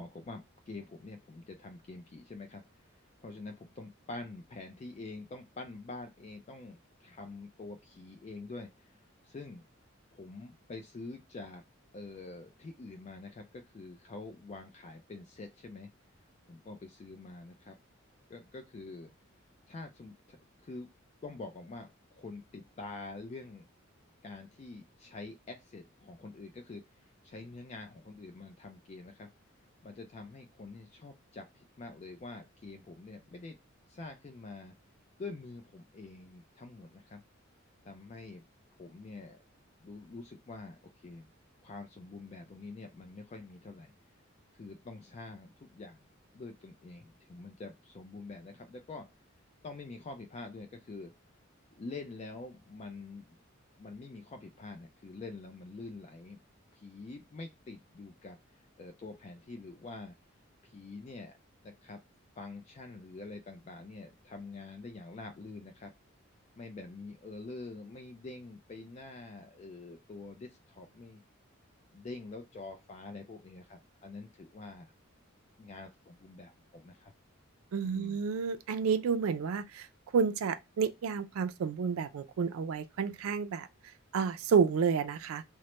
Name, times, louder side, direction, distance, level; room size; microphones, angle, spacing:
voice 1, 0.0-2.6 2.9-9.6 10.1-11.6 11.9-15.9 16.5-17.8 18.3-19.1 19.7-20.4 20.6-20.9 21.2-23.7 24.2-29.3 29.8-33.6 33.9-34.7 35.2-37.2 37.8-38.4 38.8-39.4 39.8-41.3 41.6-43.9 44.5-46.1 46.3-49.1 49.6-51.1 51.7-53.4 53.8-56.4 56.7-60.2 60.6-61.3 61.6-62.0 62.4-65.9 66.6-71.2 71.9-74.9 75.6-77.1 77.8-78.2, left 3 dB, 35° left, 0.3 m, -46 dB
voice 2, 77.7-79.9 80.1-83.7 84.1-85.4, right 6 dB, 90° right, 0.4 m, -30 dB
3.0 x 2.0 x 2.9 m
head